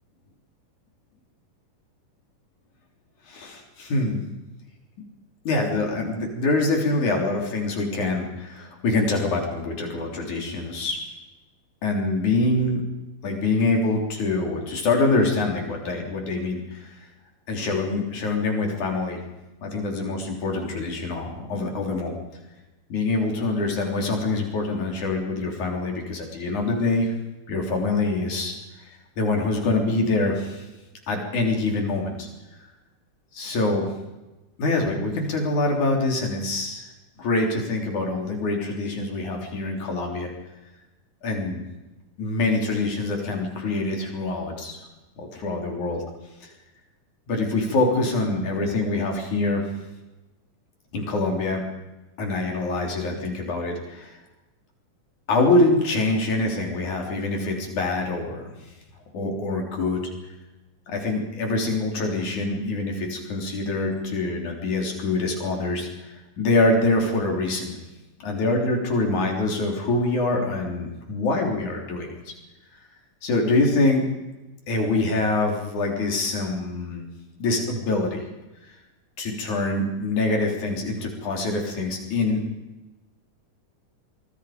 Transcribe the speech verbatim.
Hmm. Yeah, the- uh, th- there is definitely a lot of things we can we can talk about when we talk about traditions, and being like being able to to start understanding what they what they mean and sharing sharing them with family. I think that's the most important tradition of of, of them all. Being able to understand why something is important and share it with your family, because at the end of the day, your family is the one who's going to be there at any given moment. So, yes, we we can talk a lot about this, and it's great to think about all the great traditions we have here in Colombia, and many traditions that can be created throughout, well, throughout the world. But if we focus on everything we have here in Colombia, and I analyze it and think about it, I wouldn't change anything we have, even if it's bad or or, or good. I think every single tradition, even if it's considered to not be as good as others, they are there for a reason. And they are there to remind us of who we are and why we are doing it. So, do you think eh, we have like this um, this ability to turn negative things into positive things in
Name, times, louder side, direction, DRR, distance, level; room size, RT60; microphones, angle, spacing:
voice 1, 3.3-4.2 5.4-11.0 11.8-12.8 13.2-16.9 17.5-19.2 19.6-22.1 22.9-27.1 27.5-28.9 29.2-30.6 31.1-32.3 33.3-33.9 34.6-36.8 37.2-40.3 41.2-41.6 42.2-44.8 45.2-46.0 46.4-46.5 47.3-49.6 50.9-51.6 52.2-54.2 55.3-58.5 59.1-60.0 60.9-67.8 68.2-72.3 73.2-74.0 74.7-77.1 77.4-78.2 79.2-82.4, left 2 dB, 65° left, 1 dB, 5.0 m, -25 dB
25.5 x 23.5 x 5.2 m, 1.1 s
omnidirectional pair, 3.7 m